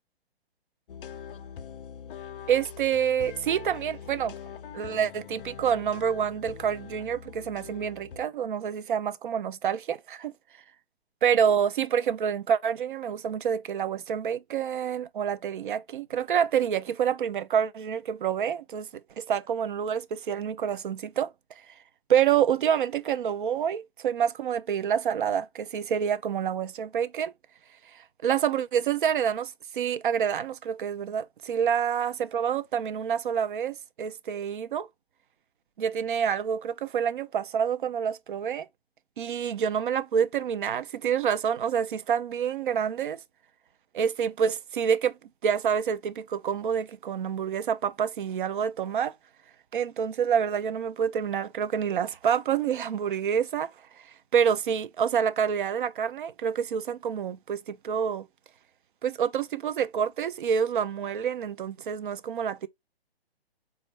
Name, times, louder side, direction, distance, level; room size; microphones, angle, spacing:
sound 1, 0.9-8.3, left 8 dB, 60° left, 0.4 m, -43 dB
voice 1, 2.5-4.3 4.7-10.3 11.2-18.9 19.2-21.3 21.7-21.8 22.1-27.3 27.9-34.9 35.8-38.7 39.2-43.2 43.9-45.2 45.4-49.1 49.7-58.3 59.0-62.7, right 8 dB, 55° right, 0.4 m, -27 dB
4.3 x 2.3 x 3.0 m
figure-of-eight pair, 135°, 31 cm